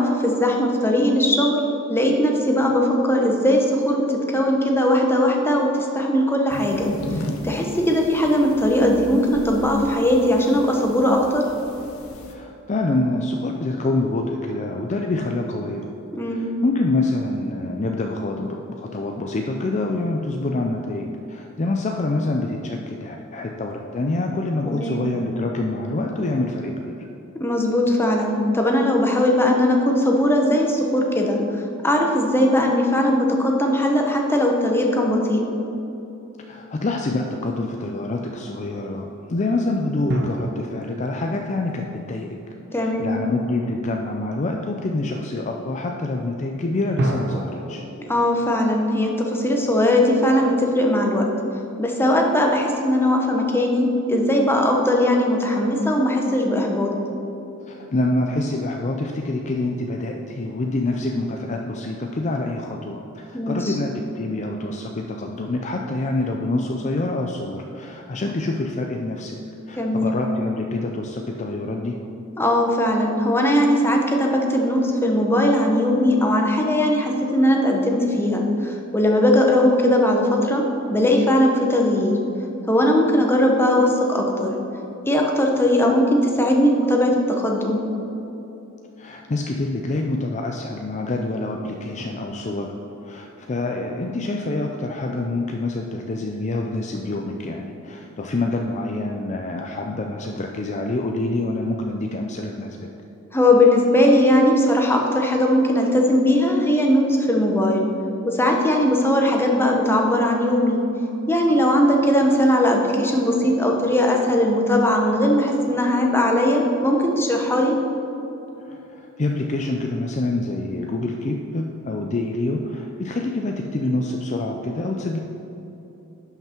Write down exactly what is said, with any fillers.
في الزحمة في طريقي للشغل لقيت نفسي بقى بافكر إزاي الصخور بتتكون كده واحدة واحدة وبتستحمل كل حاجة، تحسي كده في حاجة من الطريقة دي ممكن أطبقها في حياتي عشان أبقى صبورة أكتر؟ فعلًا الصخور بتتكوّن ببطء كده وده اللي بيخلّيها قوية. إمم. ممكن مثلًا نبدأ بخطوات بخطوات بسيطة كده ويعني تصبري على النتايج، زي ما الصخرة مثلًا بتتشكل ح حتّة ورا التانية، كل مجهود صغير بيتراكم مع الوقت ويعمل فرق كبير. مضبوط فعلًا. طب أنا لو باحاول بقى إن أنا أكون صبورة زي الصخور كده، أعرف إزاي بقى إني فعلًا باتقدم حل حتى لو التغيير كان بطيء؟ هتلاحظي بقى تقدُّم في تغيراتِك الصغيرة، زي مثلًا هدوءِك أو رَد فعلِك على حاجات يعني كانت بتضايقِك. تمام. العلامات دي بتتجمّع مع الوقت وبتبني شخصية أقوى حتى لو النتايج كبيرة لسه ما ظهرتش. آه فعلًا، هي التفاصيل الصغيرة دي فعلًا بتفرق مع الوقت، بس أوقات بقى باحس إن أنا واقفة مكاني، إزاي بقى أفضل يعني متحمسة وما أحسش بإحباط؟ لمّا تحسّي بإحباط افتكري كده إن أنتِ بدأتِ وادّي لنفسِك مكافآت بسيطة كده على أي خطوة. جرّبي ماشي. بقى تكتبي أو توثّقي تقدُّمِك حتى يعني لو بنُص قصيّرة أو صور، عشان تشوفي الفرق بنفسِك. تمام. فجرّبتِ قبل كده توثّقي التغيُّرات دي؟ آه فعلًا، هو أنا يعني ساعات كده باكتب notes في الموبايل عن يومي أو عن حاجة يعني حسيت إن أنا اتقدمت فيها، ولما باجي أقراهم كده بعد فترة بالاقي فعلًا في تغيير. هو أنا ممكن أجرب بقى أوثّق أكتر، إيه أكتر طريقة ممكن تساعدني في متابعة التقدم؟ ناس كتير بتلاقي المتابعة أسهل مع جدول أو application أو صور. فأنتِ شايفة إيه أكتر حاجة ممكن مثلًا تلتزمي بيها وتناسب يومِك يعني؟ لو في مجال معيّن آه، حابة مثلًا تركّزي عليه قولي لي وأنا ممكن أدّيكِ أمثلة تناسبِك. هو بالنسبة لي يعني بصراحة أكتر حاجة ممكن ألتزم بيها هي الnotes في الموبايل، وساعات يعني باصور حاجات بقى بتعبر عن يومي، يعني لو عندك كده مثال على application بسيط أو طريقة أسهل للمتابعة من غير ما أحس إنها عبء عليا ممكن تشرحها لي؟ في application كده مثلًا زي Google Keep أو Dailyo بتخلّيكِ بقى تكتبي نُص بسرعة وكده أو تسجّلي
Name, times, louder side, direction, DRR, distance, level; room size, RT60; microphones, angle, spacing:
voice 1, 0.0-1.6 1.9-11.4 16.2-16.5 24.6-25.1 27.3-35.4 42.7-43.2 48.1-51.2 51.8-56.9 63.3-63.7 69.8-70.2 72.4-80.6 80.9-82.2 82.7-84.5 85.1-87.8 103.3-107.9 108.2-110.8 111.3-117.7, left 1 dB, 10° left, 0 dB, 1.0 m, -19 dB
sound 1, 6.5-12.3, left 1 dB, 80° left, 0.9 m, -37 dB
voice 2, 12.3-15.9 16.3-27.0 36.5-42.3 42.7-47.8 57.7-69.4 69.7-72.0 89.0-92.7 93.0-102.8 118.6-125.2, left 2 dB, 35° left, 2 dB, 0.5 m, -26 dB
sound 2, 40.1-42.9 47.0-50.2, right 1 dB, 55° right, 0.9 m, -31 dB
11.0 x 5.9 x 4.5 m, 3.0 s
head